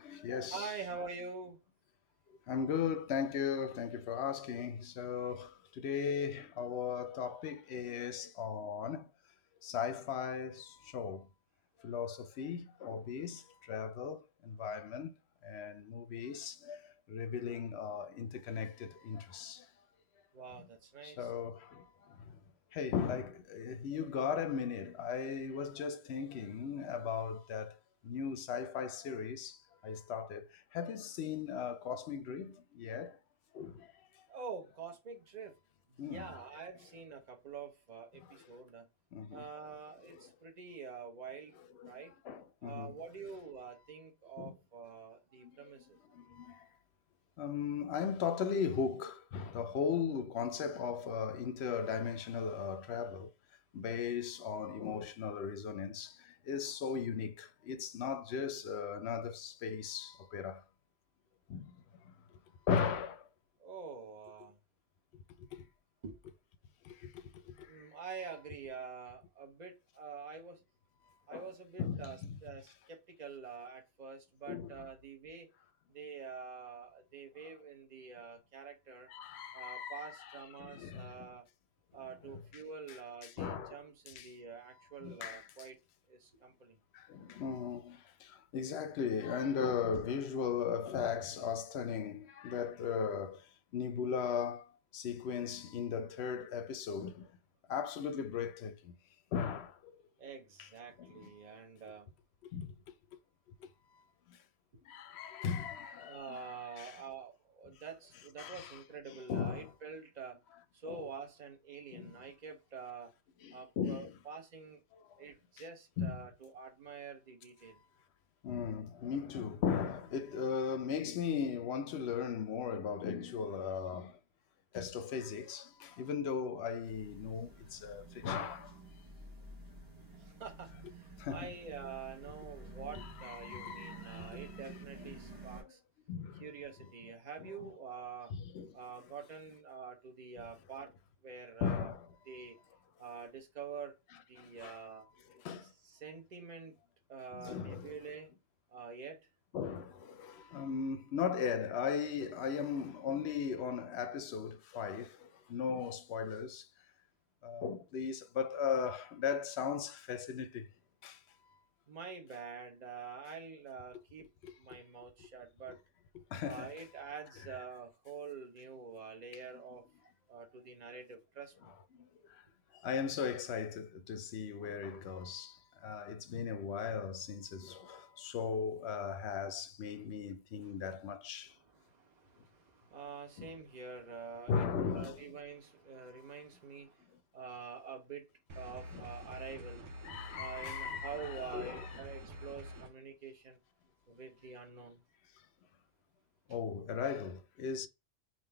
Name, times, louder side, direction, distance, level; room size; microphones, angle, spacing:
voice 1, 0.0-0.7 2.5-9.1 9.6-11.3 11.8-15.1 15.4-19.7 21.0-22.4 22.7-27.8 28.0-33.2 33.5-33.9 36.0-36.4 38.2-38.4 39.1-39.5 40.1-40.3 41.8-41.9 42.2-43.0 44.4-44.5 45.4-45.8 46.1-46.7 47.4-53.3 53.7-60.6 61.5-61.7 62.7-63.2 65.4-65.7 66.8-67.8 71.3-71.4 71.8-72.4 74.5-74.7 79.1-81.3 82.9-84.3 85.0-85.5 86.9-93.4 93.7-97.3 97.7-98.9 99.3-99.9 100.6-100.7 101.0-101.3 102.5-102.7 103.6-103.7 104.3-104.4 104.9-107.0 108.4-108.8 109.1-109.7 110.9-111.1 111.9-112.2 113.4-114.1 116.0-116.3 118.4-124.2 124.7-128.7 131.2-131.5 132.9-134.5 135.0-135.7 136.1-136.5 137.4-137.7 138.4-138.8 141.6-142.1 144.4-144.8 145.3-145.7 147.3-147.9 149.5-156.7 157.4-160.7 161.0-161.2 164.4-164.5 165.2-165.3 166.1-166.7 172.0-172.4 172.8-181.5 183.4-183.5 184.5-185.2 188.9-189.1 190.0-191.9 196.5-197.9, left 7 dB, 65° left, 0.8 m, -38 dB
voice 2, 0.5-1.6 20.3-21.3 34.3-35.5 35.9-38.9 39.3-41.5 41.8-42.1 42.6-46.0 63.6-64.6 66.0-66.2 67.7-70.6 71.3-75.5 75.9-79.1 79.5-81.4 81.9-85.8 86.1-86.8 89.9-90.0 100.2-102.1 106.1-110.4 110.8-113.1 113.5-114.8 115.2-117.8 130.2-135.8 136.3-138.3 138.7-140.9 141.2-141.9 142.3-142.6 143.0-143.9 144.3-145.1 145.6-146.8 147.1-148.3 148.7-149.2 161.9-164.3 164.6-165.8 166.4-169.8 170.3-171.7 179.9-180.0 181.4-187.1 187.3-188.2 188.5-189.9 190.4-193.6 194.1-195.0, right 5 dB, 40° right, 0.9 m, -47 dB
sound 1, 126.8-135.6, right 3 dB, 20° right, 1.1 m, -51 dB
sound 2, 188.5-192.9, equal, 75° right, 1.0 m, -47 dB
3.7 x 2.6 x 3.3 m
omnidirectional pair, 1.3 m